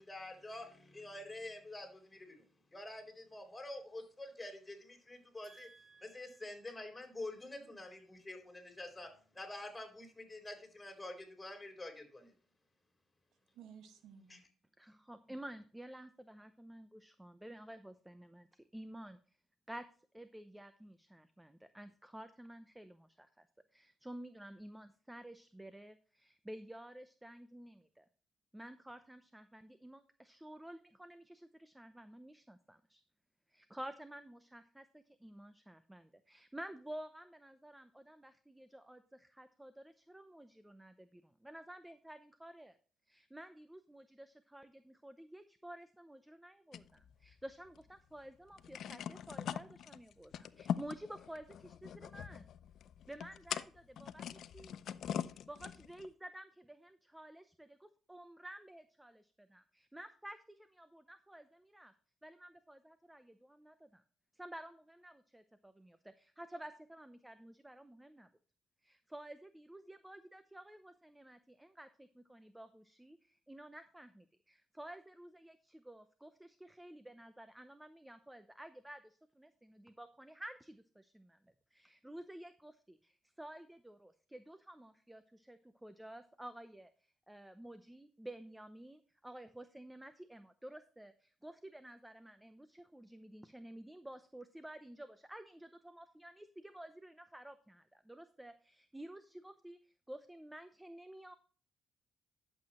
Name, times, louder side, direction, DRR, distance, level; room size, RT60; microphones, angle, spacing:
voice 1, 0.0-5.7 6.0-12.3 14.3-14.5, left 2 dB, 15° left, 3 dB, 3.9 m, -47 dB
voice 2, 5.4-6.4 13.5-14.4, right 7 dB, 85° right, 7 dB, 1.6 m, -57 dB
voice 3, 14.8-19.4 19.7-19.9 20.1-23.5 23.7-28.0 28.5-33.0 33.5-42.8 43.1-52.5 53.1-54.8 55.3-61.9 62.2-64.0 64.3-68.3 68.8-101.3, right 1 dB, 10° right, 11 dB, 0.7 m, -52 dB
sound 1, 46.7-47.9 48.2-48.3 48.5-56.1, left 9 dB, 70° left, 0.5 m, -43 dB
11.0 x 7.7 x 3.0 m, 0.41 s
cardioid pair, 90°, 0 cm